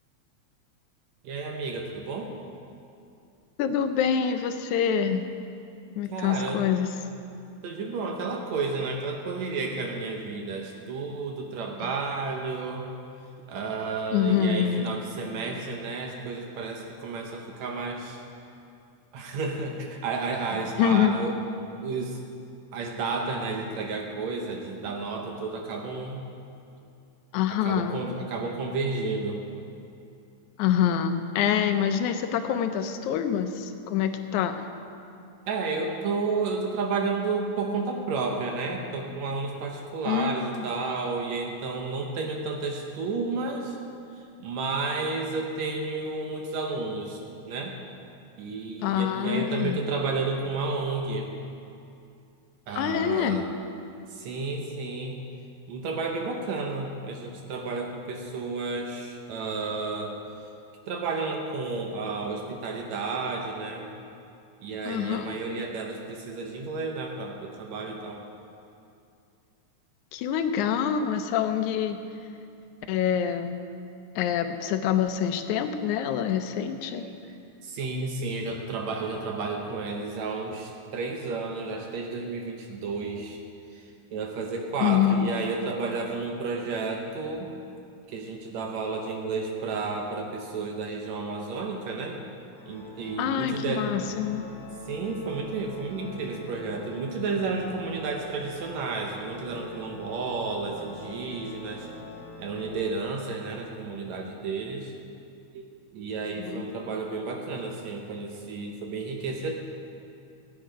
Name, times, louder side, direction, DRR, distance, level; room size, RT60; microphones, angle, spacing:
voice 1, 1.2-2.3 6.1-6.6 7.6-12.9 13.5-18.2 19.1-21.3 21.8-22.2 22.7-26.2 27.5-29.4 35.5-43.8 44.4-47.2 47.5-47.8 48.4-51.3 52.7-53.5 54.1-55.2 55.7-60.2 60.9-63.9 64.6-68.2 77.0-77.1 77.6-83.4 83.7-83.8 84.1-87.5 88.1-92.2 92.7-93.9 94.9-101.9 102.4-104.9 105.5-105.6 105.9-109.5, right 4 dB, 70° right, 2 dB, 2.1 m, -31 dB
voice 2, 3.6-5.3 6.0-6.9 11.8-11.9 14.1-14.8 20.5-21.2 27.3-28.0 30.6-34.6 40.1-40.6 48.8-49.8 52.8-53.5 64.8-65.4 70.1-72.0 72.9-73.6 74.2-77.0 84.8-85.3 93.2-94.4 106.4-106.7, left 9 dB, 80° left, 8 dB, 2.1 m, -26 dB
Organ, 92.5-103.4, left 2 dB, 35° left, 1.9 m, -45 dB
15.0 x 9.1 x 5.1 m, 2.6 s
omnidirectional pair, 3.4 m